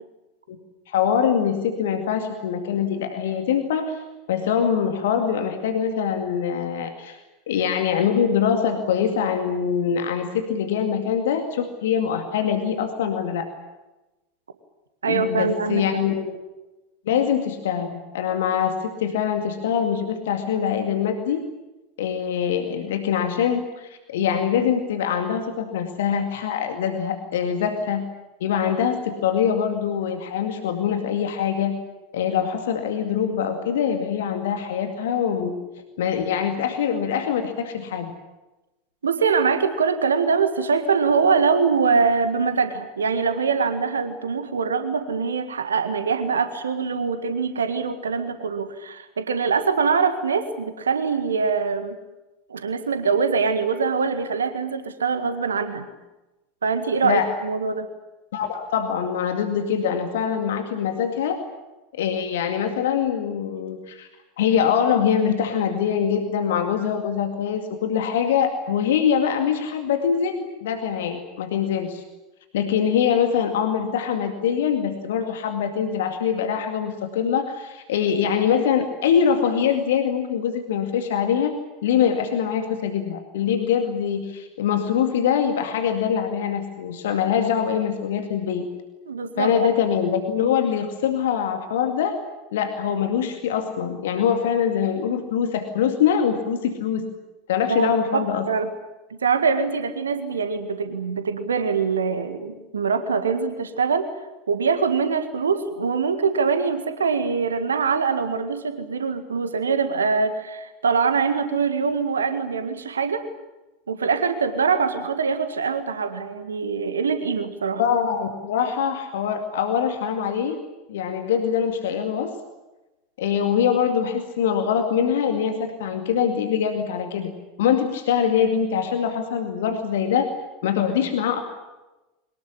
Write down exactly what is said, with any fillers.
حوار إن الست ما ينفعش في المكانة دي، لأ هي تنفع، بس هو الحوار بيبقى محتاج مثلا آه، يعني يعملوا دراسة كويسة عن عن الست اللي جاية المكان ده، تشوف هي مؤهلة ليه أصلا ولا لأ. ايوه فعلا بس عندك حق. يعني لازم تشتغل، أنا مع الست فعلا تشتغل، مش بس عشان العائد المادي، إيه، لكن عشان يعني لازم تبقى عندها ثقة في نفسها، تحقق ذاتها آه، ذاتها، يبقى عندها استقلالية برضو، الحياة مش مضمونة في أي حاجة. إيه، لو حصل أي ظروف أو كده يبقى هي عندها حياتها، وما يعني في الآخر من الآخر ما تحتاجش لحاجة. بصي انا معاكي في كل الكلام ده، بس شايفه ان هو لو آه، بمزاجها، يعني لو هي اللي عندها الطموح والرغبه في ان هي تحقق نجاح بقى في شغل وتبني كارير والكلام ده كله. لكن للاسف انا اعرف ناس بتخلي آه، ناس متجوزه يعني جوزها هو اللي بيخليها تنزل تشتغل غصب عنها. فانتي ايه رايك لا في الموضوع ده؟ لا لا طبعا أنا ضد كده، أنا فعلا معاكي بمزاجها. إيه يعني مثلا هي اه لو هي مرتاحة ماديا جدا مع جوزها وجوزها كويس وكل حاجة، وهي بقى مش حابة تنزل، ده تمام ما تنزلش. لكن هي مثلا اه مرتاحة ماديا بس برضو حابة تنزل عشان يبقى لها حاجة مستقلة، إيه يعني مثلا أي رفاهيات زيادة ممكن جوزك ما يوافقش عليها، ليه ما يبقاش أنا معايا فلوس أجيبها ليه بجد؟ مصروفي ده يبقى حاجة أدلع بيها نفسي، مش ملهاش دعوة بأي مسؤوليات البيت. فانا بالظبط. ده تمام، لكن هو اللي يغصبها على الحوار ده لا، هو ملوش فيه اصلا، يعني هو فعلا زي ما بيقولوا فلوسك فلوسنا وفلوسي فلوسي، مالكش دعوه بالحوار بالظبط ده اصلا. فعلا. انت عارفه يا بنتي، ده في ناس بي- يعني بتج- بتجبر ال- مراتها تنزل تشتغل وبياخد منها الفلوس، وممكن كمان يمسكها يرنها علقه لو مرضتش تديله الفلوس، يعني هي تبقى طلعانه عينها طول اليوم وهو قاعد ما بيعملش حاجه، وفي الاخر تتضرب عشان خاطر ياخد شقاه وتعبها، يعني قله قيمه بصراحه. لا، بصراحه حوار اولا حرام عليه، يعني بجد ده انا مش لاقيه له وصف. إيه، وهي برضه بحس ان الغلط منها ان هي ساكته عن كده، انت ايه اللي جابلك على كده؟ وما انت بتشتغلي ليه يا بنتي عشان لو حصل ظرف زي ده ما تقعديش معاه؟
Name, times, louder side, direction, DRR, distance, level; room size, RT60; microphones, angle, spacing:
voice 1, 0.9-4.0 4.3-7.2 7.5-13.5 15.1-16.4 17.1-21.4 22.0-28.1 28.4-31.8 32.1-35.6 36.0-38.1 57.0-57.3 58.3-61.4 61.9-64.1 64.4-72.0 72.5-81.5 81.8-88.7 89.4-92.2 92.5-97.1 97.5-98.5 117.8-120.6 120.9-122.4 123.2-127.3 127.6-130.3 130.6-131.4, left 8 dB, 60° left, 6 dB, 2.2 m, -23 dB
voice 2, 15.0-15.9 39.0-52.0 52.5-55.9 56.6-57.9 89.1-89.5 97.7-98.7 99.1-104.1 104.5-113.2 113.9-117.8, right 5 dB, 75° right, 10 dB, 1.8 m, -23 dB
23.0 x 19.5 x 10.0 m, 1.0 s
figure-of-eight pair, 80°, 0 cm